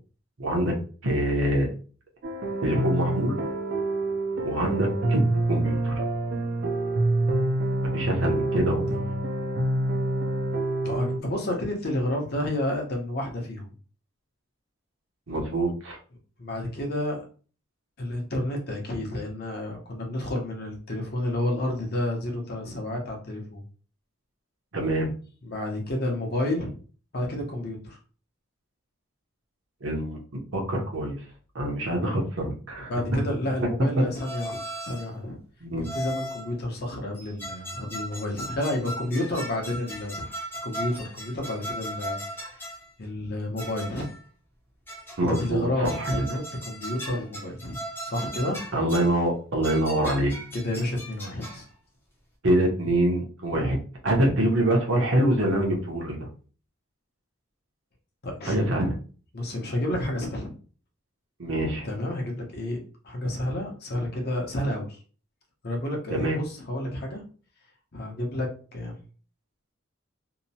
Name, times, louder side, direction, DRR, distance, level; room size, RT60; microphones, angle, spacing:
voice 1, 0.4-0.7 1.0-1.7 2.6-3.4 4.4-5.9 7.9-8.9 15.3-16.0 24.7-25.1 29.8-30.2 30.5-31.2 31.5-32.9 35.6-35.8 45.2-46.2 48.7-50.3 52.4-53.8 54.0-56.3 58.5-59.0 61.4-61.8 66.1-66.4, right 1 dB, 65° right, 0 dB, 0.8 m, -25 dB
sound 1, 2.2-11.2, right 2 dB, 50° right, 0.3 m, -27 dB
voice 2, 8.9-9.2 10.8-13.7 16.4-17.2 18.0-23.6 25.4-26.7 27.1-28.0 32.9-35.4 35.9-40.3 40.6-42.2 43.0-44.1 45.2-47.8 48.0-48.6 50.5-51.6 58.2-58.6 59.3-60.5 61.8-62.8 63.0-65.0 65.6-67.2 67.9-68.9, left 1 dB, 50° left, 0 dB, 0.7 m, -30 dB
sound 2, 34.2-35.2 35.8-36.5 37.1-42.9 43.6-44.2 44.9-45.6 45.8-49.2 49.6-51.7, equal, 10° left, 0.5 m, -37 dB
2.8 x 2.1 x 2.7 m, 0.39 s
head